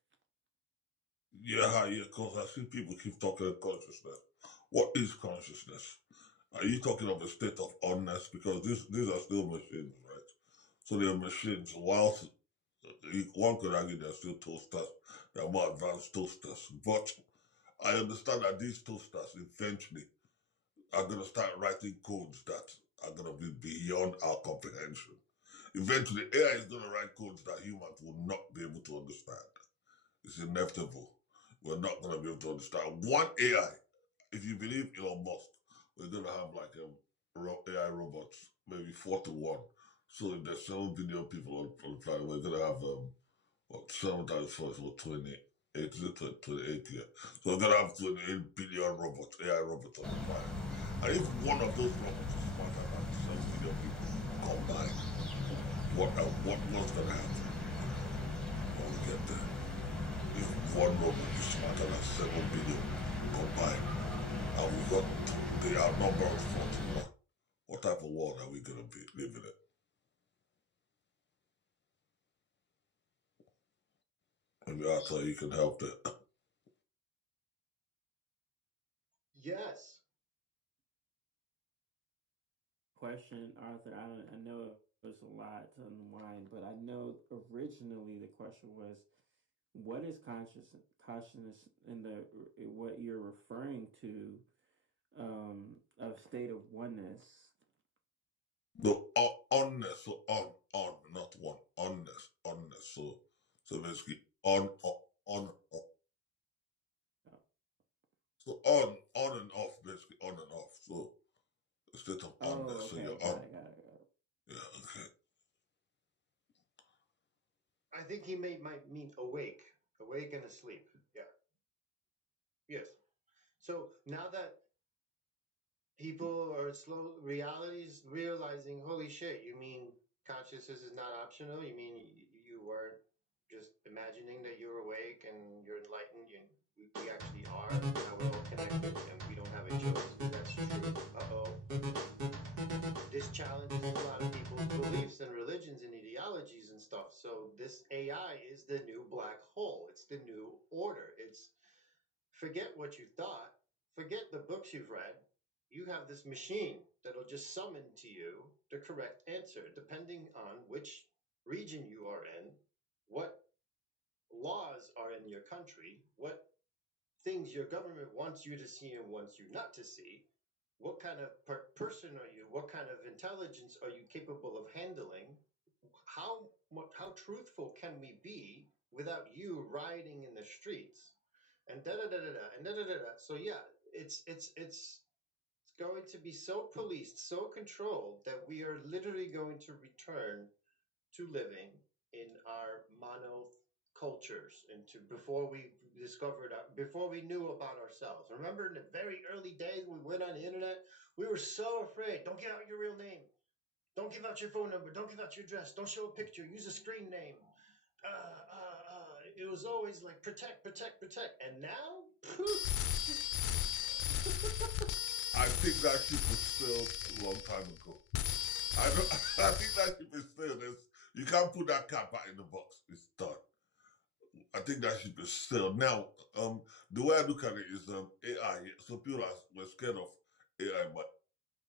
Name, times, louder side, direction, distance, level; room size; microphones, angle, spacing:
voice 1, 1.3-4.2 4.4-10.2 10.9-12.3 12.8-17.1 17.8-20.0 20.9-25.1 25.5-29.4 30.2-31.1 31.6-33.8 34.3-35.4 35.7-37.0 37.3-43.1 43.7-45.4 45.7-53.9 54.4-55.0 55.8-57.5 57.8-58.1 58.7-59.5 60.3-62.9 63.3-63.9 64.5-67.1 67.7-69.5 74.7-76.1 98.8-103.1 103.7-104.2 104.4-104.9 105.3-105.8 108.6-111.1 111.9-112.6 112.9-113.4 114.5-115.1 215.3-218.0 218.8-222.6 223.2-223.4 224.3-226.0 226.3-230.1 230.6-231.0, left 5 dB, 35° left, 0.6 m, -37 dB
sound 1, 50.0-67.0, left 2 dB, ahead, 1.1 m, -38 dB
voice 2, 79.3-80.0 117.9-119.7 120.0-120.8 121.1-121.3 122.7-122.9 123.4-124.5 126.0-129.9 130.2-133.0 133.5-136.5 136.8-141.6 143.0-151.9 152.3-153.5 154.0-155.2 155.7-161.0 161.5-162.6 163.1-163.3 164.3-166.3 167.2-170.2 170.8-175.4 175.9-178.6 178.9-181.1 181.4-185.0 185.8-190.5 191.1-191.8 192.1-193.5 193.9-203.2 204.0-212.6 213.1-213.2 213.8-214.9 215.4-215.5, right 2 dB, 25° right, 1.3 m, -45 dB
voice 3, 83.0-89.0 89.7-94.4 95.1-97.5 107.2-107.4 112.4-114.0, right 5 dB, 40° right, 0.6 m, -47 dB
sound 2, 136.9-145.0, equal, 85° right, 1.5 m, -39 dB
sound 3, 212.5-217.8 218.1-219.9, left 11 dB, 90° left, 0.5 m, -35 dB
3.4 x 2.6 x 4.0 m
cardioid pair, 90°, 30 cm